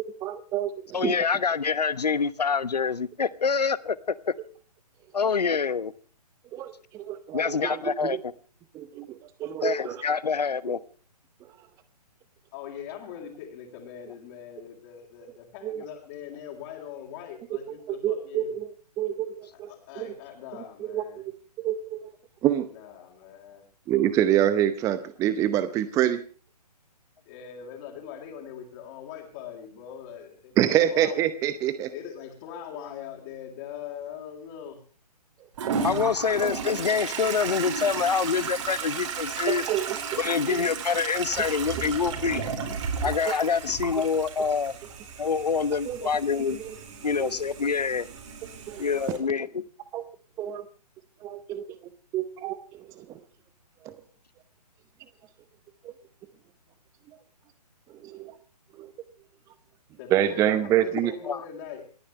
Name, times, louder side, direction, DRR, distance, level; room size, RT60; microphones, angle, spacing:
voice 1, 0.0-1.2 6.5-8.2 8.8-10.0 15.6-15.8 17.5-18.7 19.0-20.1 20.5-21.3 21.6-22.7 23.9-26.2 30.6-31.9 39.5-40.2 43.2-43.3 45.9-46.1 46.6-46.7 47.2-47.3 48.7-48.9 49.9-50.0 50.4-50.6 51.2-51.4 52.1-53.1 53.8-54.0 55.8-55.9 57.9-58.4 58.7-58.9 60.1-61.1, right 11 dB, 15° right, 13 dB, 0.8 m, -27 dB
voice 2, 0.9-4.3 5.1-5.9 7.3-8.3 9.6-10.8 35.8-39.6 40.2-42.4 43.0-44.7 45.2-46.6 47.0-48.1 48.8-49.6 61.3-61.4, left 5 dB, 75° left, 18 dB, 1.1 m, -26 dB
voice 3, 12.5-18.5 19.5-21.2 22.7-23.6 27.3-30.6 30.9-31.2 31.9-34.8 36.1-36.4 60.0-61.8, left 9 dB, 30° left, -3 dB, 3.6 m, -41 dB
Toilet flush, 35.6-49.2, right 6 dB, 45° right, 4.4 m, -34 dB
28.5 x 10.0 x 3.2 m, 0.40 s
figure-of-eight pair, 135°, 21 cm